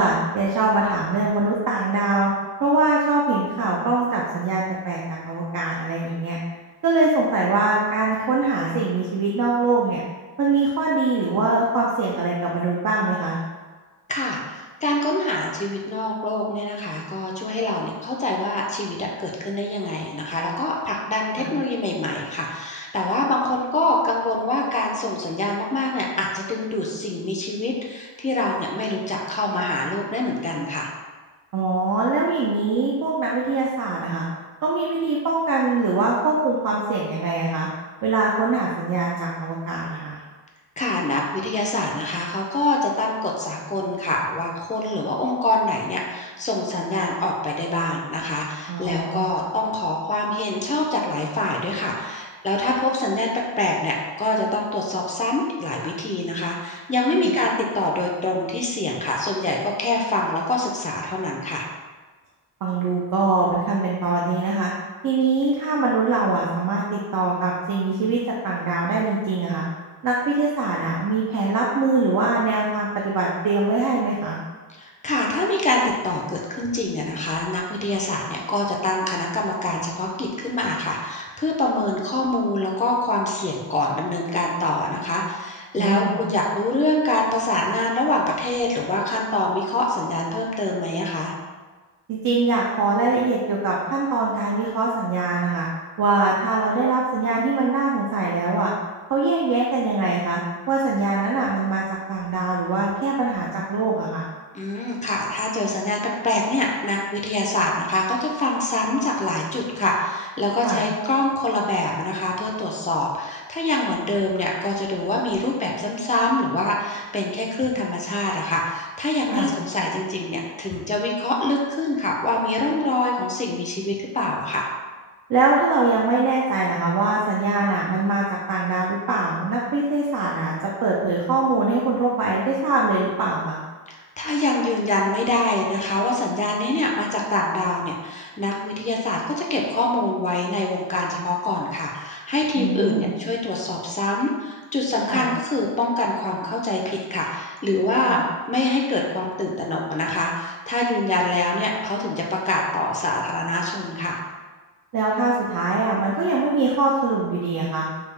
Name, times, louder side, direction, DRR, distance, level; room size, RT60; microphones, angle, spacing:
voice 1, 0.0-2.3 2.6-6.4 6.8-10.0 10.4-13.4 21.4-21.5 31.5-34.3 34.6-37.7 38.0-40.2 48.7-49.3 57.1-57.3 62.6-64.7 65.0-68.2 68.4-69.6 70.0-74.4 85.8-86.2 92.1-95.7 96.0-98.7 99.1-100.4 100.7-101.8 102.1-104.3 110.6-110.8 119.3-119.5 125.3-130.5 130.8-133.6 142.6-143.1 145.1-145.2 148.1-148.2 154.9-157.9, right 3 dB, 50° right, -3 dB, 0.5 m, -22 dB
voice 2, 14.1-30.9 40.8-53.3 53.6-61.6 74.7-91.3 104.5-124.7 133.9-148.2 148.5-154.2, left 2 dB, 20° left, -1 dB, 0.4 m, -24 dB
3.4 x 2.3 x 3.2 m, 1.4 s
wide cardioid pair, 135°, 44 cm